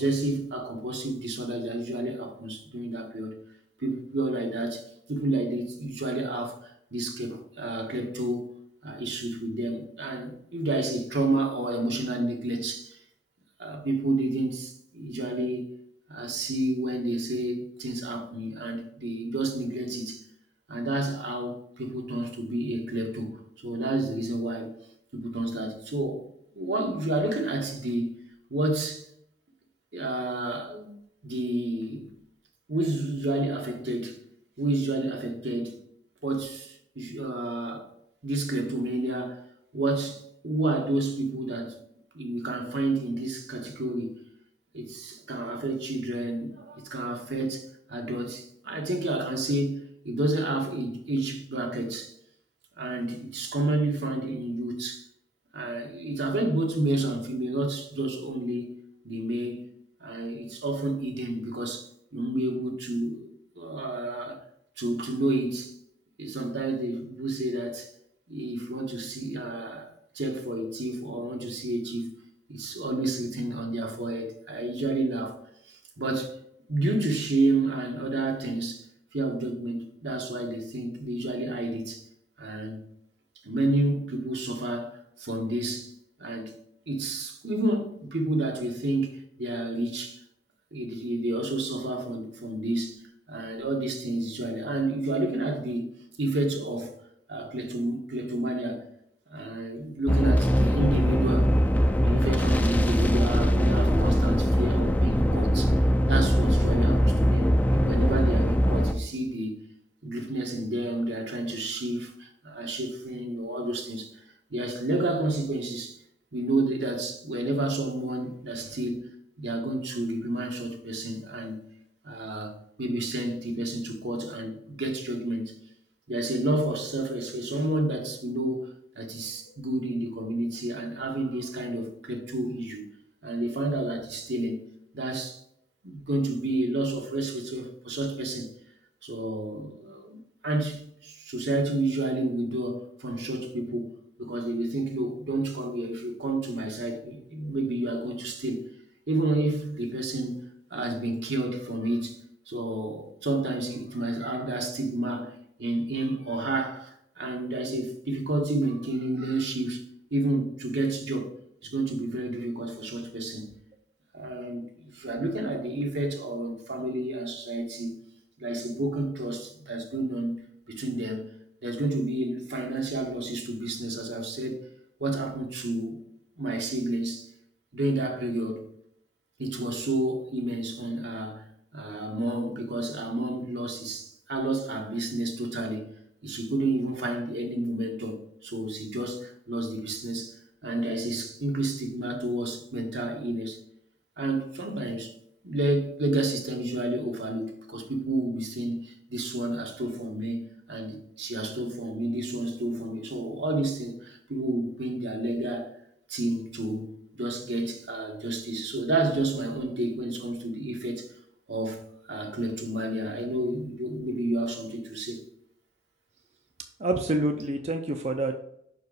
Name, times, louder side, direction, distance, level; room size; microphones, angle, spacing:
voice 1, 0.0-3.4 3.8-8.5 8.8-13.0 13.6-15.7 16.1-20.2 20.7-24.7 25.1-26.2 26.5-28.2 28.5-29.1 29.9-30.9 31.2-32.1 32.7-34.2 34.6-35.8 36.2-37.9 38.2-39.4 39.7-41.8 42.1-44.2 44.7-49.8 50.0-52.1 52.8-55.1 55.5-59.7 60.0-63.3 63.5-64.4 64.8-65.7 66.2-67.9 68.3-72.1 72.5-75.4 75.7-76.4 76.7-78.9 79.1-82.1 82.4-82.8 83.4-85.9 86.2-86.5 86.9-90.2 90.7-93.0 93.3-95.9 96.2-96.9 97.3-98.8 99.3-101.5 101.9-105.8 106.1-109.6 110.0-114.2 114.5-116.0 116.3-119.1 119.4-121.6 122.0-122.5 122.8-125.5 126.1-132.8 133.2-134.6 134.9-135.4 135.8-138.5 139.0-143.9 144.2-148.6 149.1-152.2 152.5-161.3 161.6-163.5 164.1-168.0 168.4-170.4 170.7-171.3 171.6-174.6 175.0-176.0 176.4-177.3 177.7-178.7 179.4-181.5 181.7-185.9 186.2-193.6 194.2-195.1 195.4-205.7 206.1-206.9 207.1-211.1 211.5-215.2, right 2 dB, 80° right, 1.5 m, -30 dB
sound 1, 100.1-108.9, equal, 10° left, 0.5 m, -22 dB
voice 2, 216.8-218.3, right 2 dB, 40° right, 0.5 m, -27 dB
5.8 x 4.7 x 4.9 m
head